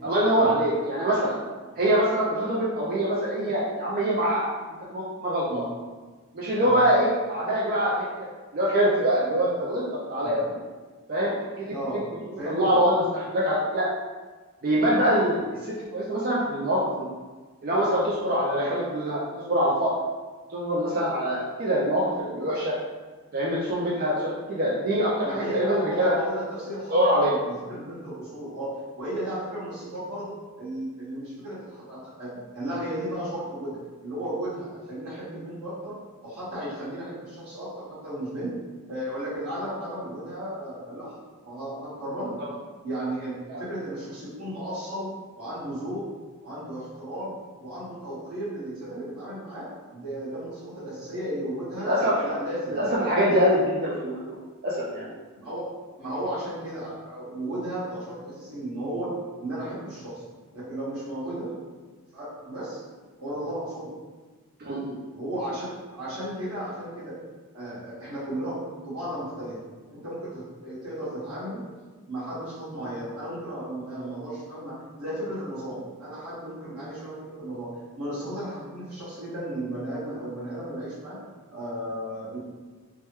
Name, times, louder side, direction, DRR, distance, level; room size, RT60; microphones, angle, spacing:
voice 1, 0.0-1.4 1.8-4.4 4.9-5.7 6.3-8.3 8.5-9.8 10.1-10.6 11.1-11.7 12.4-13.9 14.6-15.4 15.9-17.1 17.6-20.0 20.5-22.8 23.3-26.1 26.9-27.3 43.5-43.6 51.8-52.2 52.7-54.4 54.6-55.1 64.6-64.9, equal, 40° right, -6 dB, 0.4 m, -24 dB
voice 2, 11.7-12.0 12.4-12.8 15.4-15.5 25.2-35.9 36.2-38.5 38.9-41.1 41.4-42.4 42.8-46.1 46.4-51.9 52.2-52.8 55.3-55.7 56.0-59.1 59.4-60.2 60.5-61.5 62.1-62.8 63.2-63.9 65.1-67.2 67.5-68.6 68.8-69.5 69.9-71.6 72.1-77.7 77.9-81.2 81.5-82.4, right 1 dB, 85° right, -9 dB, 1.5 m, -34 dB
3.2 x 2.1 x 3.0 m, 1.3 s
head